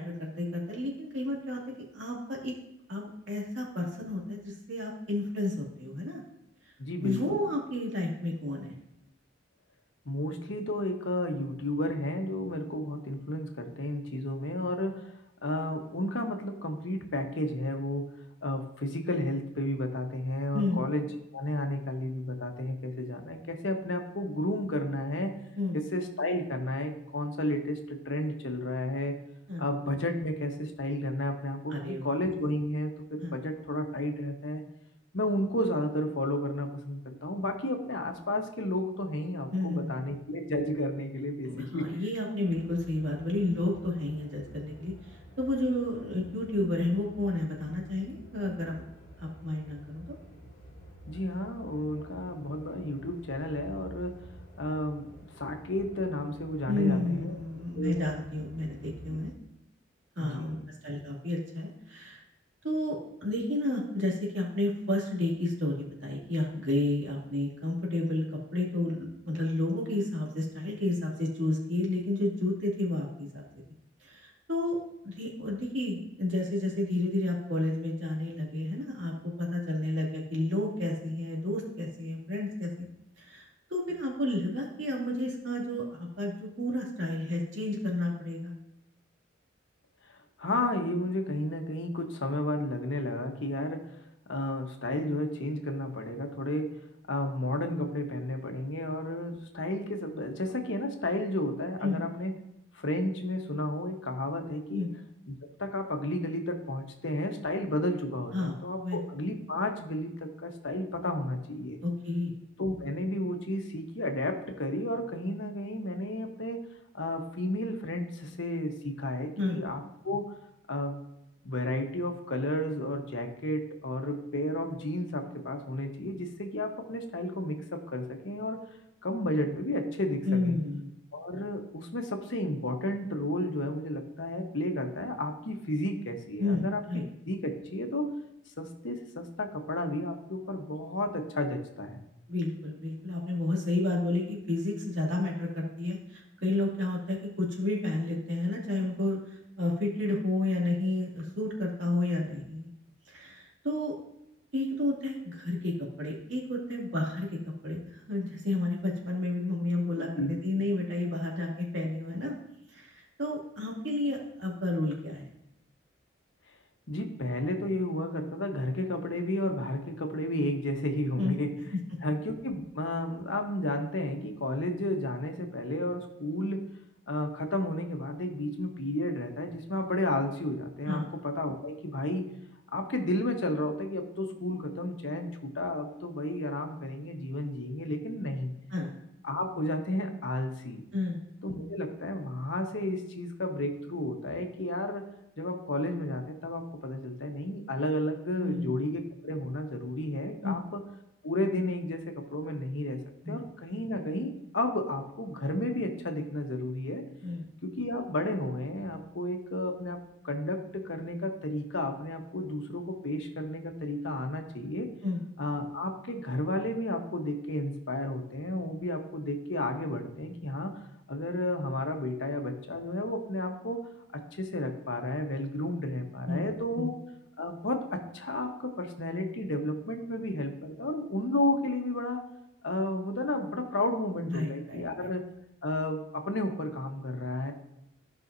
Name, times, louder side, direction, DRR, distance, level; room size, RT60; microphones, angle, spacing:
voice 1, 0.0-1.6 1.9-2.5 2.9-6.2 7.0-8.7 20.5-20.8 25.6-25.8 29.5-29.7 31.7-32.1 33.2-33.3 39.5-40.0 41.5-44.9 45.4-48.8 49.2-50.0 56.7-59.3 60.2-60.5 60.8-62.2 62.6-73.4 74.0-74.8 75.0-82.7 83.2-88.5 101.8-102.0 104.7-104.9 108.3-109.0 111.8-112.3 119.4-119.6 130.2-130.9 136.4-137.0 142.3-152.7 153.1-153.9 154.5-157.3 157.6-162.3 162.7-165.3 171.2-171.4 180.9-181.1 188.7-188.9 190.9-191.2 198.4-198.7 200.4-200.6 203.2-203.4 207.2-207.5 215.0-215.2 226.3-226.5 226.8-226.9 234.3-234.8, left 2 dB, 75° right, -2 dB, 2.5 m, -31 dB
voice 2, 6.8-7.4 10.0-15.1 15.4-18.1 18.4-21.1 21.3-25.4 25.7-29.2 29.6-34.6 35.1-41.8 51.1-54.2 54.6-55.1 55.3-57.4 57.7-57.9 59.1-59.2 60.2-60.7 90.1-93.8 94.3-96.7 97.1-102.3 102.7-104.9 105.3-111.8 112.6-116.6 116.9-120.3 120.7-121.0 121.4-128.6 129.0-130.6 131.1-138.1 138.6-142.0 160.0-160.3 166.9-171.6 172.0-176.6 177.1-182.2 182.7-188.5 189.2-190.8 191.4-195.1 195.4-200.8 201.2-203.0 203.3-207.0 207.6-214.9 215.4-220.8 221.1-223.8 224.1-226.9 227.4-232.2 232.6-235.2 235.6-237.5, left 1 dB, 80° left, 4 dB, 1.2 m, -32 dB
sound 1, 42.4-59.3, right 1 dB, 45° left, 1.6 m, -50 dB
15.0 x 5.5 x 2.7 m, 0.83 s
head